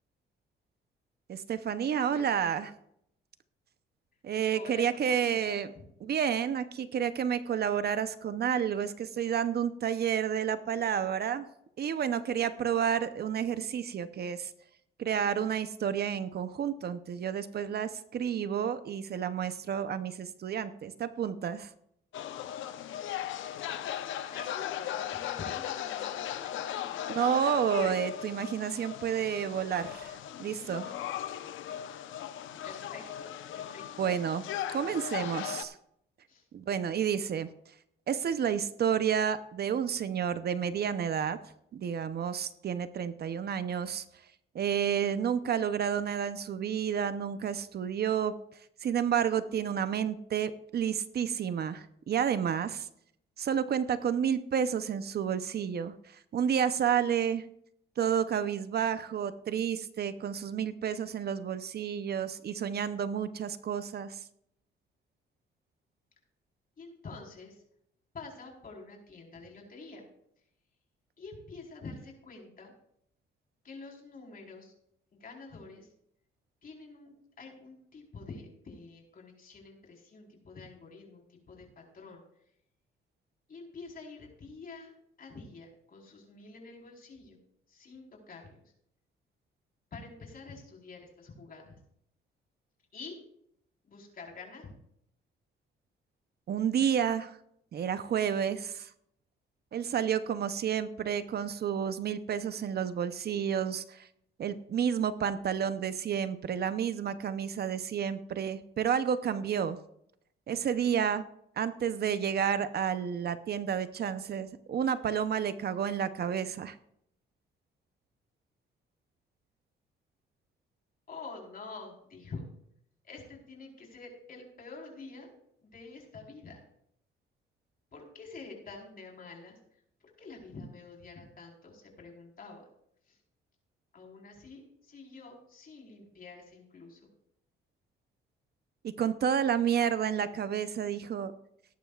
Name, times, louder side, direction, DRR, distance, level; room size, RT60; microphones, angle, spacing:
voice 1, 1.3-2.7 4.2-5.7 6.0-11.4 11.8-14.5 15.0-21.7 27.1-30.9 34.0-34.4 34.7-35.8 36.5-37.5 38.1-41.4 41.7-44.0 44.5-48.3 48.8-52.9 53.4-55.9 56.3-57.4 58.0-64.2 96.5-97.4 97.7-98.9 99.7-104.1 104.4-109.8 110.5-111.2 111.6-116.8 138.8-141.3, right 8 dB, 55° right, 12 dB, 0.7 m, -30 dB
voice 2, 2.1-2.6 4.5-5.8 24.3-27.1 32.7-33.9 34.7-34.9 36.3-36.5 66.8-67.6 68.1-70.0 71.2-72.7 73.6-74.7 75.1-75.9 76.6-82.2 83.5-84.9 85.2-87.4 87.7-88.6 89.9-91.8 92.9-93.2 93.8-94.7 121.1-122.5 123.0-125.3 125.6-126.6 127.9-129.6 130.0-132.7 133.1-133.2 133.9-137.1, left 3 dB, 45° left, 0 dB, 4.1 m, -47 dB
sound 1, 22.1-35.6, left 10 dB, 80° left, 0.8 m, -38 dB
18.0 x 10.5 x 2.4 m, 0.71 s
cardioid pair, 90°, 20 cm